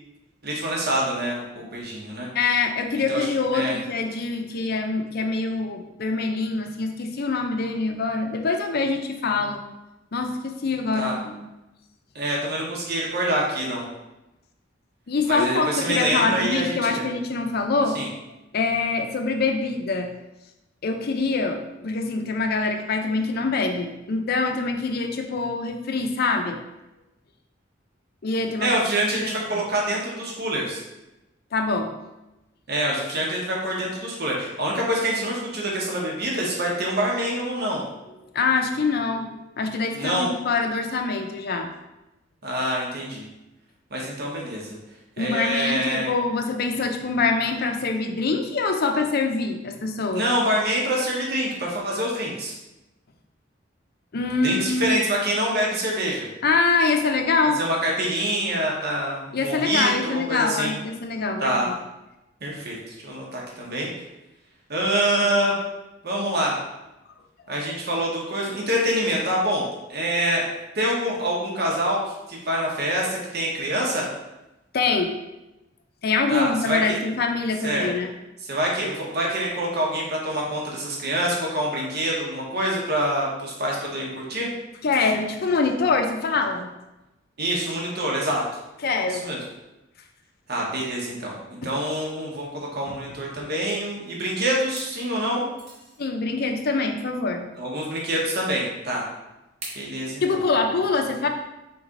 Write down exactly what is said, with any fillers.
Leite condensado, né? O beijinho, né? É, eu queria então, pedir outro é... que, é de, que, é, que é meio vermelhinho, assim. Eu esqueci o nome dele agora. Depois eu vejo e te falo. Nossa, esqueci agora. Tá. É, eu também não consegui recordar aqui, não. E só um pouco que eu queria falar aqui, gente... que eu acho que a gente não falou. Sim. É sobre bebida. Eu queria, porque assim, tem uma galera que vai também que não bebe. Então eu também queria, tipo, refri, sabe? E é, o refrigerante a gente vai colocar dentro dos coolers. Tá bom. É, o refrigerante a gente vai pôr dentro dos coolers. A única coisa que a gente não discutiu da questão da bebida é se vai ter um barman ou não. Ah, acho que não. Acho que daí fica um pouco fora do orçamento já. Ah, entendi. Mas então, beleza. Um é... barman, tipo, você pensou tipo um barman pra servir drink ou só pra servir as pessoas? Não, barman pra servir drink, pra fazer os drinks. Hum. Drinks diferentes pra quem não bebe cerveja. Ah, ia ser legal. Fazer uma caipirinha, tá? Ia ser um legal, ia ser legal. Assim. Ia ser legal. Tá, perfeito. Deixa eu anotar aqui também. Uh, vamos lá. A gente falou do coisa. Entretenimento, tá bom. É, tem algum, algum casal que vai na festa que tem criança? Tem. Tem alguns, tá, na verdade, que... tem família também, né? Você vai, que, vai querer colocar alguém para tomar conta dessas crianças, colocar um brinquedo, alguma coisa para os pais poderem curtir? Quero. Tipo um monitor, você fala? Isso, um monitor, exato. Quero. Isso mesmo. Tá, beleza então. Então, vou colocar um monitor também. E brinquedos, sim ou não? Sim, brinquedos também, por favor. Alguns brinquedos também, tá. Beleza. Tipo pula-pula, você fala?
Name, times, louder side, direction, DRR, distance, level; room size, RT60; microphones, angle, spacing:
voice 1, 0.4-2.3 2.9-3.8 10.9-11.2 12.1-13.9 15.3-17.0 17.9-18.1 28.6-30.8 32.7-37.8 39.9-40.3 42.4-43.3 43.9-44.8 45.2-46.1 50.1-52.5 54.4-56.3 57.6-60.7 61.4-61.7 62.4-62.8 63.0-63.9 64.7-65.5 66.0-66.6 67.5-69.6 69.9-70.4 70.7-72.0 72.3-74.0 76.3-77.0 77.6-77.9 78.4-84.5 87.4-88.4 89.1-89.4 90.5-95.5 97.6-99.0 99.7-100.2, right 1 dB, 55° right, -3 dB, 1.1 m, -26 dB
voice 2, 2.3-9.6 10.1-11.4 15.1-18.0 18.5-20.1 20.8-26.6 28.2-28.8 29.1-29.4 31.5-31.9 38.3-41.7 45.2-50.2 54.1-54.9 56.4-57.6 59.3-61.7 74.7-75.1 76.0-78.1 84.8-86.7 88.8-89.3 91.6-91.7 96.0-97.5 100.2-101.3, left 4 dB, 55° left, 5 dB, 0.5 m, -24 dB
sound 1, 93.8-94.2 94.6-95.0 95.5-96.0 97.5-97.6 99.6-99.9, right 2 dB, 75° right, 1.4 m, -40 dB
4.3 x 3.2 x 3.7 m, 0.97 s
head